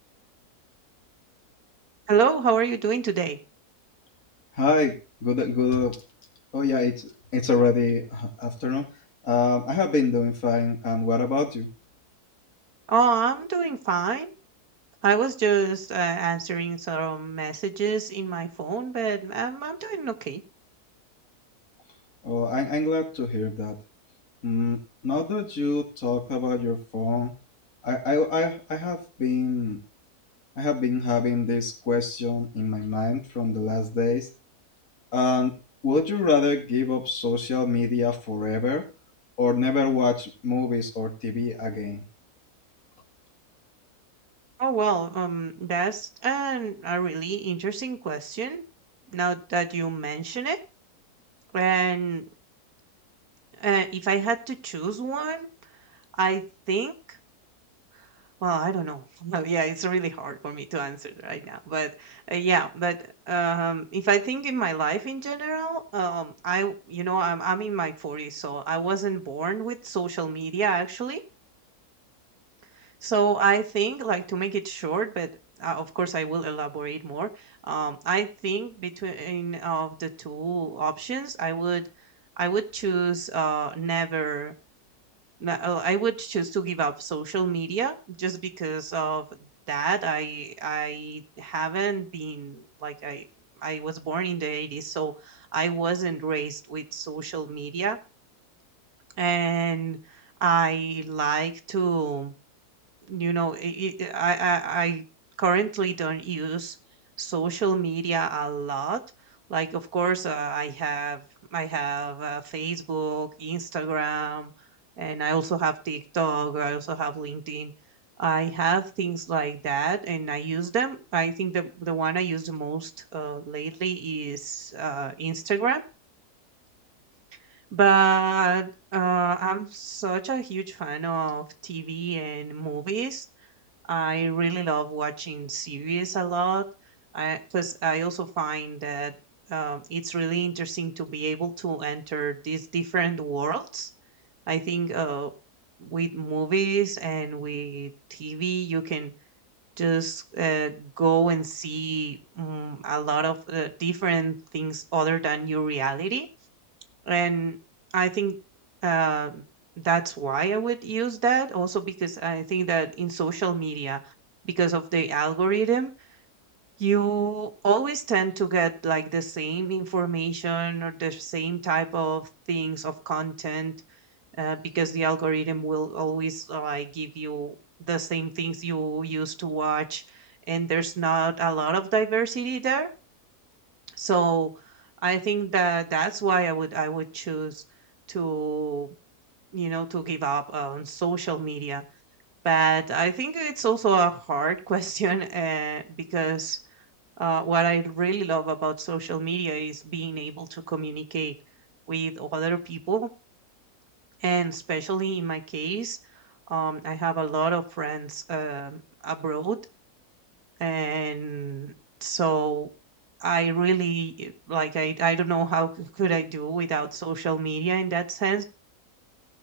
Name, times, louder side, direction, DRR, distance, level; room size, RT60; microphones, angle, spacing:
voice 1, 2.1-3.4 12.9-14.3 15.0-20.4 44.6-48.6 49.1-50.6 51.5-52.2 53.6-55.5 56.2-57.2 58.4-63.0 63.3-71.2 73.0-75.3 75.6-81.8 82.4-84.5 85.4-89.3 89.7-93.2 93.6-98.0 99.2-100.0 100.4-102.3 103.1-105.0 105.4-106.7 107.2-109.0 109.5-111.2 111.5-114.5 115.0-117.7 118.2-125.8 127.7-133.2 133.9-136.7 137.1-139.2 139.5-143.9 144.5-145.3 145.8-149.1 149.8-156.3 157.1-157.6 157.9-158.4 158.8-159.4 159.8-164.1 164.6-165.9 166.8-173.7 174.4-177.5 177.8-182.9 184.0-184.5 185.0-187.6 188.1-188.9 189.5-191.8 192.4-196.6 197.2-201.3 201.9-203.1 204.2-206.0 206.5-209.6 210.6-211.7 212.0-212.7 213.2-218.4, right 6 dB, 70° right, 8 dB, 1.7 m, -27 dB
voice 2, 4.5-4.9 5.2-6.0 6.5-8.9 9.2-11.7 22.2-23.8 24.4-27.3 27.8-29.8 30.6-34.3 35.1-35.5 35.8-38.8 39.4-42.0, left 4 dB, 60° left, 1 dB, 2.8 m, -25 dB
17.5 x 6.1 x 5.5 m, 0.32 s
omnidirectional pair, 1.6 m